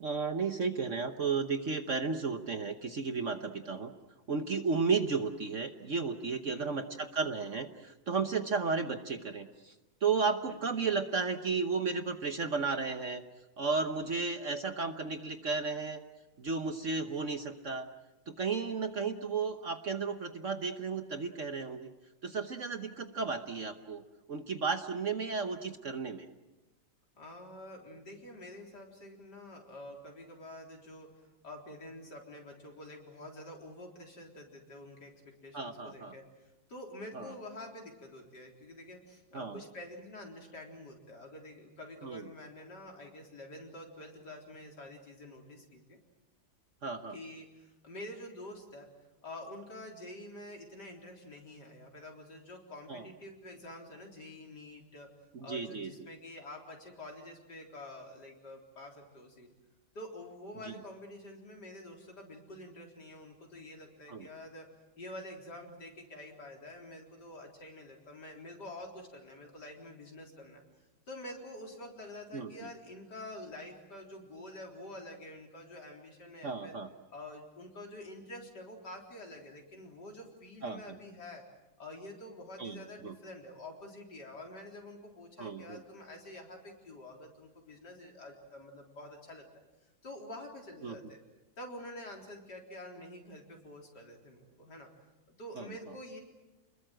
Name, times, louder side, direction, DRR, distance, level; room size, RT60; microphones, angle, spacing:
voice 1, 0.0-3.9 4.3-9.7 10.0-13.2 13.6-16.0 16.4-17.9 18.3-21.9 22.2-24.0 24.3-26.3 35.5-36.1 37.1-37.3 39.3-39.6 42.0-42.2 46.8-47.2 52.9-53.0 55.3-55.9 60.6-60.7 64.1-64.3 72.3-72.5 76.4-76.9 80.6-80.8 82.6-83.1 85.4-85.8 90.8-90.9 95.6-95.7, right 4 dB, 50° right, 7 dB, 1.2 m, -33 dB
voice 2, 6.4-6.8 10.4-10.6 27.2-35.1 35.4-36.2 36.7-46.0 47.1-48.9 49.2-55.1 55.4-59.5 59.9-64.7 65.0-70.6 71.1-76.7 77.1-81.4 81.8-89.5 90.0-91.2 91.6-94.9 95.3-96.2, left 1 dB, 65° left, 1 dB, 4.5 m, -47 dB
29.0 x 21.5 x 7.7 m, 1.1 s
omnidirectional pair, 2.0 m